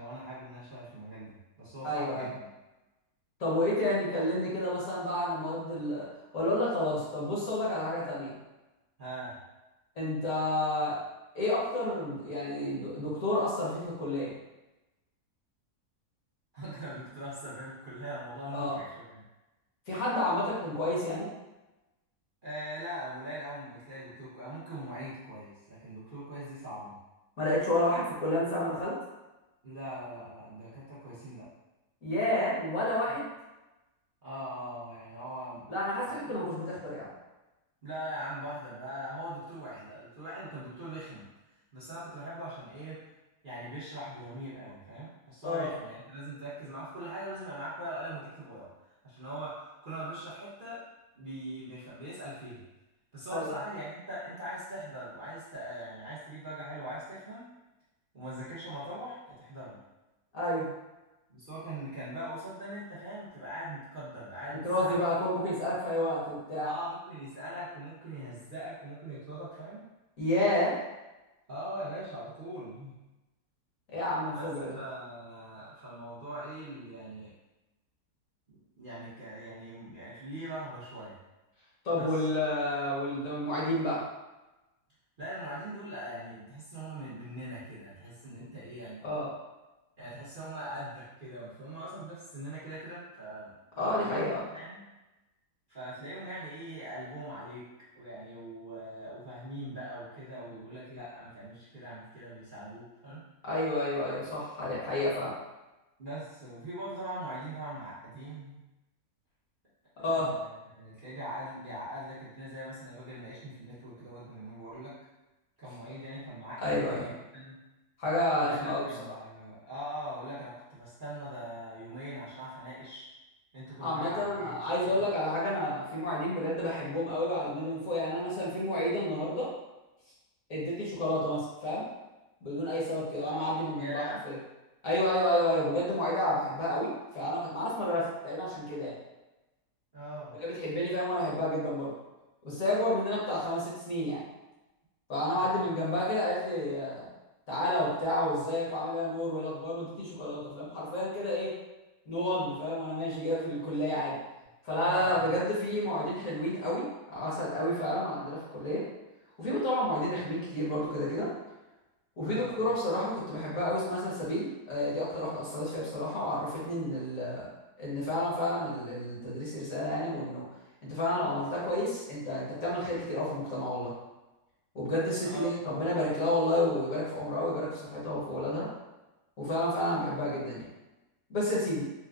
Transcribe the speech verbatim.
هو انا عارف ان انا اشتغل في المجال ده بس هو صعب ايوه ايوه. جدا. طب وايه تاني؟ كلمني كده مثلا بقى عن المواد ال... ولا اقول لك خلاص، طب بص اقول لك على حاجه تانيه. ها. انت ايه اكتر يعني د- دكتور اثر فيك في الكليه؟ اكتر دكتور اثر فيا في الكليه موضوع مضحك اه، شويه. في حد عامه كان كويس يعني؟ آه لا، قليل اول ما بتلاقي دكتور كويس، ممكن معيد كويس لكن دكتور كويس دي صعبه. ما لقيتش ولا واحد في الكليه من ساعه ما دخلت؟ لا لا لا، الدكاتره كويسين لا. ياه، ولا واحد؟ اه اه يعني هو. لا انا حاسس انت ما كنتش بتحضر يعني. لا يا عم بحضر بقى، هو دكتور واحد، لا دكتور واحد وكان دكتور رخم. بس انا كنت بحبه عشان ايه؟ يعني بيشرح بضمير قوي فاهم، بس هو رخم اه. يعني انت لازم تركز معاه في كل حاجه، ولازم يبقى معاك ورقه وقلم وتكتب وراه. عشان هو كل ما بيشرح حته بي... بيخ... بيسأل فيها. بس هو ايوه. بصراحه يعني انت انت عايز تحضر وعايز ت... يعني عايز تجيب درجه حلوه وعايز تفهم وما تذاكرش وما تروح تحضر له. ايوه. بس هو كان كان بقى قصاد ده ان انت فاهم تبقى قاعد متقدر قاعد بتراضي الساعه. بقى، كله ممكن يسالك في اي وقت وبتاع. اه ممكن يسألك وممكن يهزقك وممكن يطردك فاهم. ياه. اه يا باشا على طول. ايه يا عم بس الخبره ف... دي؟ فالموضوع ايه ال- يعني يعني ك... يعني يعني ليه رهبة شوية. طب بس وال والمعيدين بقى؟ لا المعيدين دول يعني تحس ان هم من مننا كده، تحس ان انت ايه يعني. اه. يعني تحس ان هم قدك كده، فهم اصلا في نفس سننا كده كده اه دي فاكبر مننا حقيقه. يعني. فتلاقيهم يعني ايه قلبهم عليك ويعني و... وفاهمين بقى وكده، ويقول لك لا ما تعملش كده اعمل كده ويساعدوك فاهم. ايوه ايوه ايوه صح، دي حقيقه فعلا. بس وفي برضه طبعا معيدين طبعا معقدين. اه. آه، تلاقيه بيعقد بيعقد لك الدنيا، زي مثلا الراجل اللي ناقشني في النتورك دوت من يومين بقول لك. كان معيد يعني كان معقد ايوه الدنيا ايوه. جدا. حاجه وقال رخمه قوي لك بصراحه. اه اه آه، يقول لك انا كنت بستنى ده يومين عشان اعرف اناقش. انتوا كل حاجه عامة عارفينها عايز اقول لك على حاجة، انا في معيدين بجد بحبهم قوي وعلمهم فوق، يعني انا مثلا في معيدة النهاردة ادتني شوكولاتة مثلا، فاهم؟ بدون اي سبب كده، وانا معدي من جنبها يا. حرفيا. ايوه ايوه ايوه ايوه، بجد معيدة بحبها قوي فعلا، كانت معانا في مدرسة تقريبا عشان كده يعني. اه. وهي بتحبني فاهم، وانا بحبها جدا برضه. بس هي اكبر مننا بتاع خمس ست سنين يعني. فانا معدي من جنبها كده قالت لي آه، تعالى وبتاع وازيك وعامل ايه يا نور وايه الاخبار، وادتني شوكولاته فاهم، حرفيا كده ايه. نو وان فاهم، وانا ماشي كده في الكليه عادي. فلا لا لا، بجد في معيدين حلوين قوي، عسل قوي فعلا عندنا في الكليه. وفي طبعا معيدين رخمين كتير برضو كده كده. وفي دكتوره اه. بصراحه كنت بحبها قوي اسمها سلسبيل، آه، دي اكتر واحده اثرت فيها بصراحه، وعرفتني ان ال- ان فعلا فعلا ال- التدريس رساله يعني، وانه انت فعلا لو عملتها كويس انت انت بتعمل خير كتير قوي في المجتمع والله. وبجد الست اه. دي ربنا يبارك لها والله، ويبارك في عمرها ويبارك في صحتها وفي ولادها. وفعلا فعلا أنا بحبها جدا يعني. بس يا سيدي،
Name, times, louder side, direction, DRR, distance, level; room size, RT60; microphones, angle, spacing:
voice 1, 0.0-2.5 7.0-7.1 9.0-9.4 16.5-19.2 22.4-27.0 29.6-31.5 34.2-35.7 36.0-36.4 37.8-41.3 41.7-43.0 43.4-48.7 49.0-50.9 51.2-52.6 53.1-57.5 58.1-59.8 61.3-65.2 66.6-69.9 71.5-72.9 74.3-77.3 78.5-81.2 81.9-82.2 85.2-89.1 90.0-94.9 95.7-97.7 97.9-103.2 106.0-108.6 110.1-110.5 110.7-114.9 115.6-117.6 118.4-123.1 123.5-124.6 124.8-125.1 133.8-134.3 139.9-140.4 145.3-145.6 154.8-155.3 162.2-162.7 175.2-175.8, right 1 dB, 40° right, -11 dB, 0.9 m, -41 dB
voice 2, 1.8-2.3 3.4-6.1 6.3-8.3 10.0-11.0 11.3-14.3 18.5-18.8 19.9-21.3 27.4-28.9 32.0-33.3 35.7-37.1 45.4-45.7 53.3-53.5 60.3-60.7 64.6-66.7 70.2-70.8 73.9-74.8 81.8-84.0 89.0-89.3 93.8-94.4 103.4-105.3 110.0-110.3 116.6-117.1 118.0-118.8 123.8-129.5 130.5-131.8 132.4-134.4 134.8-136.9 137.1-138.9 140.4-141.9 142.4-144.2 145.1-147.1 147.5-151.5 152.1-154.1 154.6-158.8 159.4-161.3 162.2-167.4 167.8-170.4 170.9-173.9 174.7-178.7 179.4-180.7 181.3-181.8, left 1 dB, 60° left, -7 dB, 1.5 m, -30 dB
4.4 x 2.2 x 2.4 m, 1.0 s
omnidirectional pair, 1.7 m